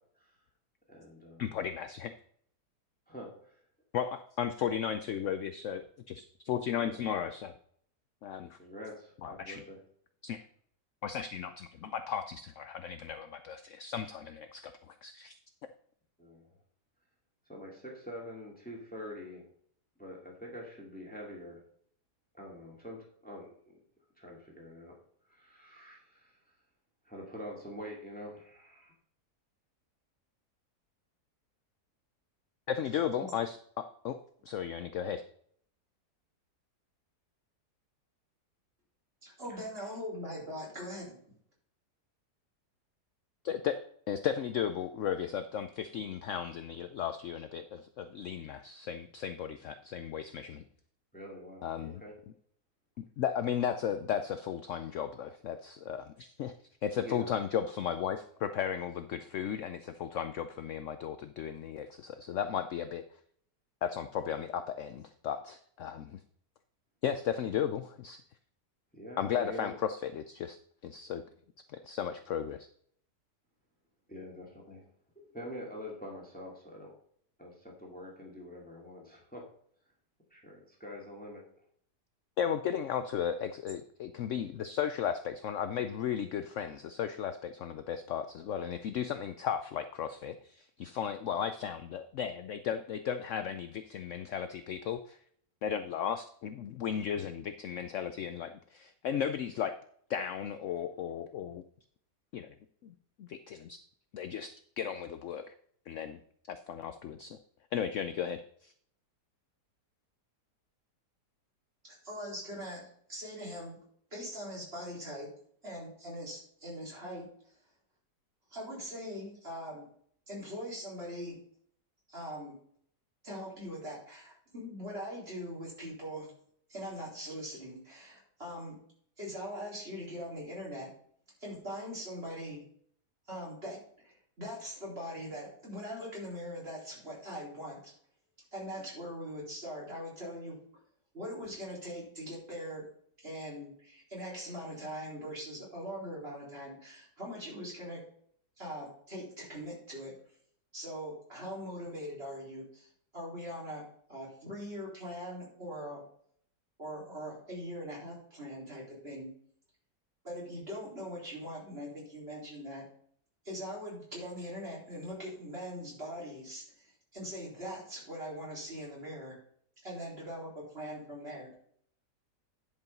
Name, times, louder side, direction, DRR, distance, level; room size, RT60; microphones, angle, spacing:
voice 1, 0.9-1.6 3.1-3.6 6.8-7.0 8.6-9.8 16.2-16.5 17.5-19.4 20.0-21.6 22.3-23.8 24.2-24.9 25.3-26.6 27.0-28.9 51.1-52.1 57.0-57.3 68.9-69.7 74.1-74.8 75.3-76.9 77.4-79.4 80.3-81.4, left 1 dB, 5° left, -1 dB, 2.2 m, -46 dB
voice 2, 1.4-2.1 3.9-7.5 8.2-8.6 9.2-9.6 10.2-10.4 11.0-15.4 32.7-34.2 34.4-35.2 43.4-43.8 44.1-50.6 51.6-52.0 53.0-56.5 56.8-63.0 63.8-66.2 67.0-68.2 69.2-70.6 70.8-71.2 71.7-72.7 82.4-95.2 95.6-99.7 100.1-101.6 102.3-102.5 102.8-103.8 104.1-105.5 105.9-106.2 106.5-107.4 107.7-108.7, left 8 dB, 65° left, 9 dB, 0.8 m, -35 dB
voice 3, 39.2-41.2 111.9-112.8 113.1-113.8 114.1-115.3 115.6-117.3 118.5-119.9 120.3-121.4 122.1-122.5 123.2-126.3 126.7-128.7 129.2-130.9 131.4-132.6 133.3-137.9 138.5-140.6 141.1-142.8 143.2-148.0 148.6-150.1 150.7-153.8 154.1-156.0 156.8-159.3 160.2-162.8 163.4-169.4 169.8-171.5, equal, 35° right, -5 dB, 4.4 m, -41 dB
10.5 x 5.5 x 5.2 m, 0.62 s
omnidirectional pair, 1.8 m